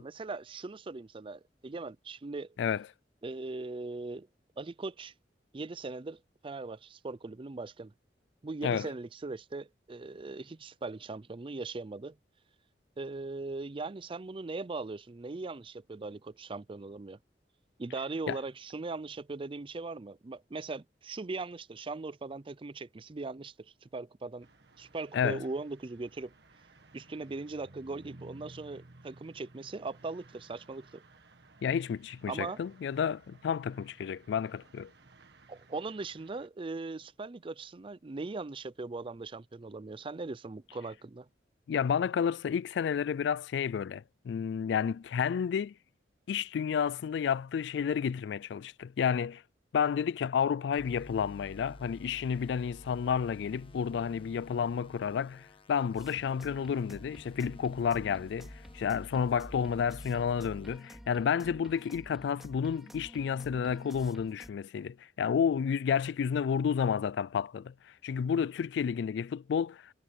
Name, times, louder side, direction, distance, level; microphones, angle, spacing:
voice 1, 0.0-2.6 3.2-4.3 4.6-5.1 5.5-7.9 8.4-12.2 13.0-17.2 17.8-24.5 24.8-26.3 26.9-31.0 32.3-32.6 35.5-41.3, right 3 dB, 30° right, 0.5 m, -39 dB
sound 1, 24.4-36.5, right 2 dB, 70° right, 1.8 m, -57 dB
voice 2, 31.6-34.9 41.7-45.7 46.3-49.4 49.7-67.7 68.0-69.8, left 7 dB, 75° left, 0.3 m, -31 dB
sound 2, 50.8-60.8, left 1 dB, 30° left, 1.3 m, -51 dB
sound 3, 55.9-64.5, equal, ahead, 3.3 m, -52 dB
head